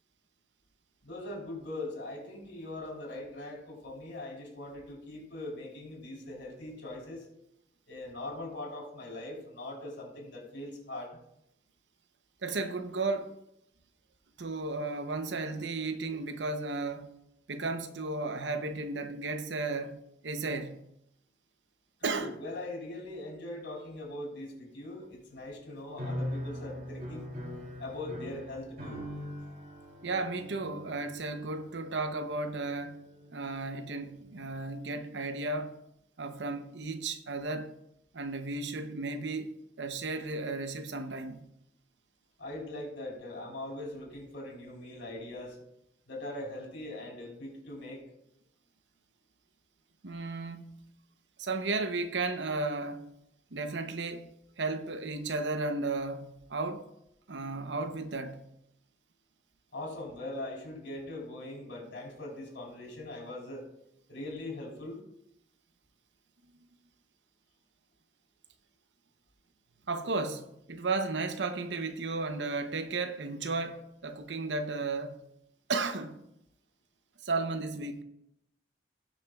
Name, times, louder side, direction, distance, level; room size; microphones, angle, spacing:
voice 1, 1.0-7.3 7.9-11.2 22.0-27.3 27.8-29.0 42.4-45.6 46.1-48.0 59.7-63.6 64.1-65.0, left 1 dB, 90° left, 3.9 m, -41 dB
voice 2, 12.4-13.4 14.4-17.1 17.5-20.0 20.2-20.8 22.0-22.3 30.0-33.0 33.3-35.8 36.2-37.7 38.1-41.5 50.0-50.9 51.4-53.1 53.5-56.9 57.3-58.5 69.9-75.2 75.7-76.2 77.2-78.0, right 3 dB, 85° right, 0.8 m, -34 dB
sound 1, 25.9-34.3, left 1 dB, 50° right, 3.3 m, -42 dB
18.5 x 6.5 x 2.3 m
head